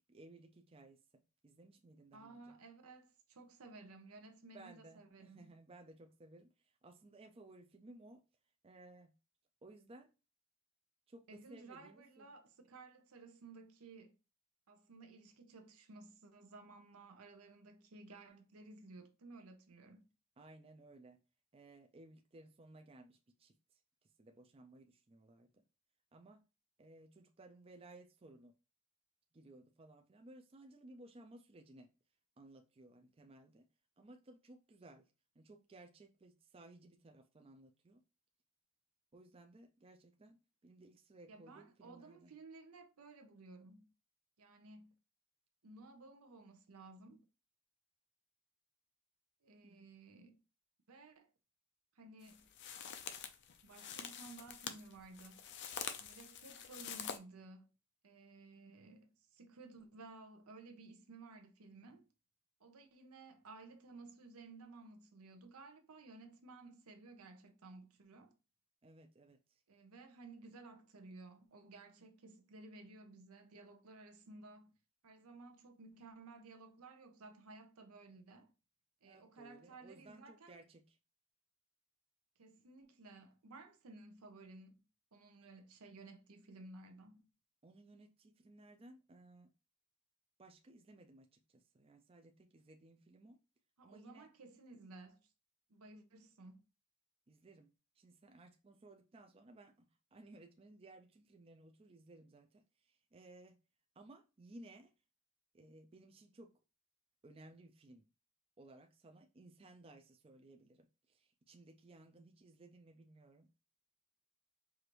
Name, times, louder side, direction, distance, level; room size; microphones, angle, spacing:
voice 1, 0.1-2.6 4.5-8.2 8.6-9.2 9.6-10.1 11.1-12.3 20.4-21.2 21.5-23.5 24.2-25.6 26.1-26.4 26.8-28.5 29.3-31.9 32.4-33.7 34.0-35.1 35.4-38.0 39.1-42.3 49.6-49.9 68.8-69.6 79.0-80.9 87.6-89.5 90.4-93.4 93.8-94.3 97.3-97.7 98.0-103.5 104.0-104.9 105.5-106.5 107.2-108.0 108.6-113.5, right 2 dB, 25° right, 0.4 m, -59 dB
voice 2, 2.1-5.5 11.3-14.1 14.7-20.1 41.3-43.9 44.4-44.9 45.6-47.2 49.4-50.4 50.9-51.3 51.9-52.5 53.6-55.5 56.0-57.7 58.0-62.1 62.6-68.3 69.7-74.7 75.0-78.5 79.0-80.6 82.4-84.8 85.1-87.3 93.8-95.3 95.7-96.6, right 3 dB, 80° right, 0.7 m, -56 dB
sound 1, 52.2-57.2, left 7 dB, 55° left, 0.5 m, -46 dB
4.8 x 2.5 x 3.0 m
head